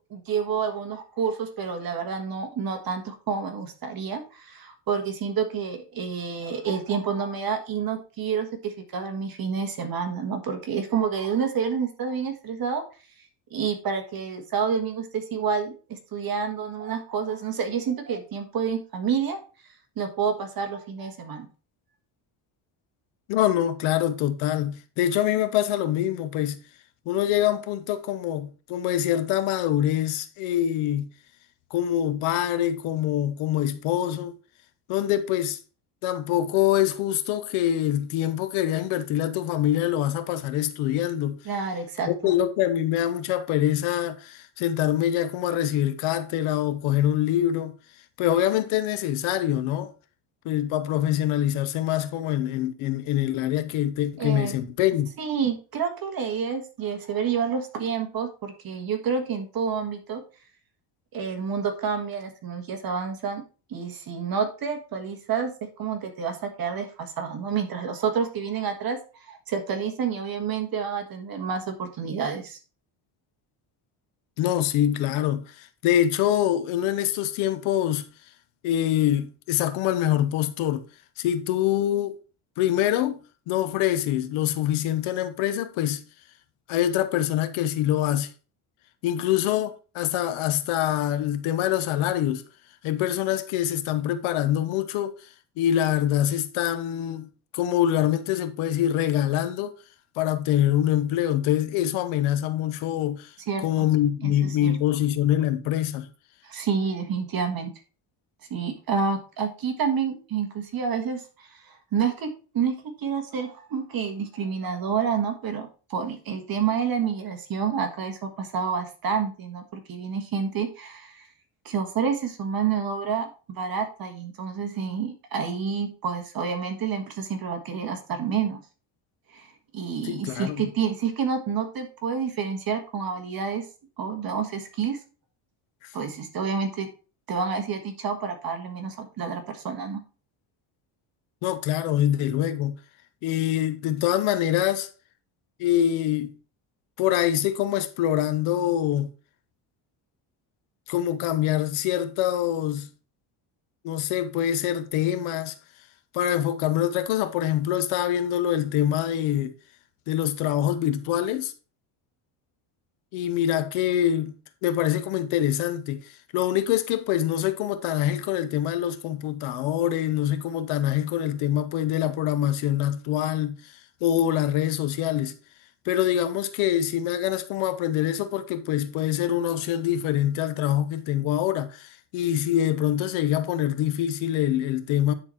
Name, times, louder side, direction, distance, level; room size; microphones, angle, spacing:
voice 1, 0.1-12.8 13.5-19.4 20.0-21.5 41.4-42.3 54.2-54.5 55.2-60.2 61.1-63.4 63.7-65.5 65.8-72.6 103.5-103.9 104.2-104.3 104.6-104.7 106.4-107.7 108.5-121.2 121.6-128.6 129.3-129.5 129.7-133.6 134.0-135.0 135.9-136.9 137.3-140.0, right 6 dB, 45° right, 1.6 m, -29 dB
voice 2, 23.3-26.6 27.1-31.1 31.7-34.3 34.9-35.6 36.0-41.4 42.1-47.7 48.2-49.9 50.4-55.1 74.4-78.0 78.6-80.8 81.2-82.2 82.6-83.2 83.5-86.0 86.7-88.3 89.0-92.4 92.8-95.1 95.6-97.3 97.5-99.8 100.2-103.3 103.6-106.1 130.0-130.7 141.4-142.8 143.2-144.9 145.6-146.3 147.0-149.1 150.9-152.9 153.8-155.5 156.1-159.5 160.1-161.5 163.1-164.3 164.6-175.4 175.8-185.1, left 11 dB, 85° left, 1.1 m, -25 dB
9.7 x 4.2 x 4.5 m
cardioid pair, 130°, 48 cm